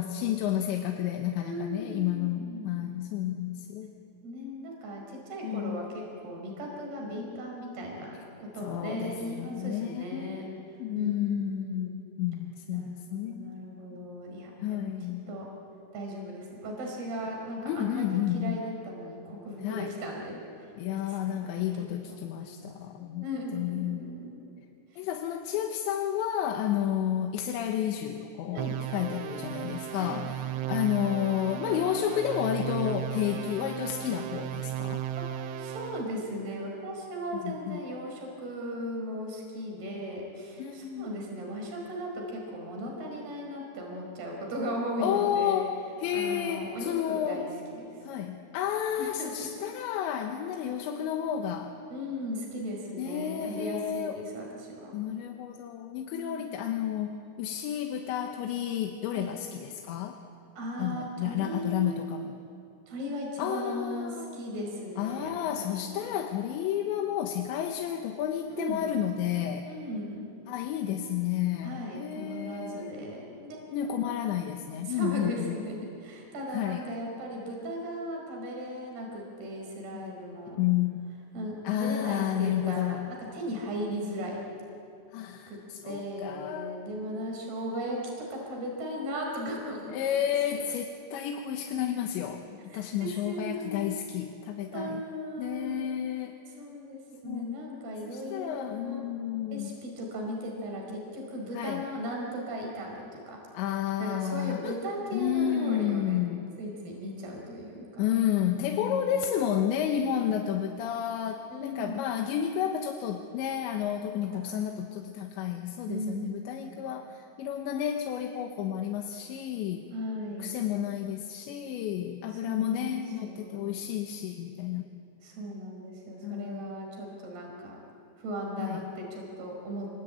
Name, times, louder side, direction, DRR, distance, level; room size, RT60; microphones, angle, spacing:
voice 1, 0.0-3.9 5.4-5.8 8.6-10.5 10.8-14.1 14.6-15.3 17.7-18.6 19.6-19.9 20.8-23.3 23.5-24.1 25.0-35.1 37.4-37.8 40.6-41.1 45.0-47.5 48.0-51.7 53.0-54.2 54.9-60.2 60.8-62.4 63.4-64.4 65.0-69.7 70.5-73.1 73.7-75.6 76.5-76.8 79.9-80.1 80.6-81.0 81.7-83.1 85.1-86.8 89.9-95.0 95.4-96.4 97.3-97.6 98.1-99.7 101.5-101.8 103.6-104.8 105.1-106.6 108.0-119.9 120.4-124.9 126.2-126.8 128.6-128.8, left 10 dB, 85° left, 4 dB, 3.4 m, -31 dB
voice 2, 1.4-2.7 4.2-10.5 11.0-11.9 12.7-14.9 15.3-15.5 15.9-18.1 18.3-20.4 20.9-22.7 23.0-24.5 24.9-25.1 28.5-28.8 30.0-30.2 33.3-33.5 35.6-45.7 46.1-47.9 49.0-49.5 51.9-54.9 56.1-56.4 59.1-59.3 60.6-62.4 62.9-66.0 68.5-68.9 69.7-70.2 71.6-73.6 74.0-74.2 74.9-80.6 81.3-84.4 85.5-85.6 85.8-90.0 90.5-90.6 92.7-94.1 94.7-95.9 96.6-99.0 99.5-103.4 104.0-106.2 106.6-108.1 108.6-109.1 111.5-112.0 114.3-114.9 115.9-116.4 116.7-116.8 119.9-120.6 122.3-123.0 123.2-124.0 125.2-127.9 128.2-129.9, equal, 60° right, 0 dB, 6.8 m, -37 dB
sound 1, 28.6-36.1, right 11 dB, 80° right, 3.0 m, -35 dB
28.5 x 22.0 x 9.0 m, 2.6 s
omnidirectional pair, 5.1 m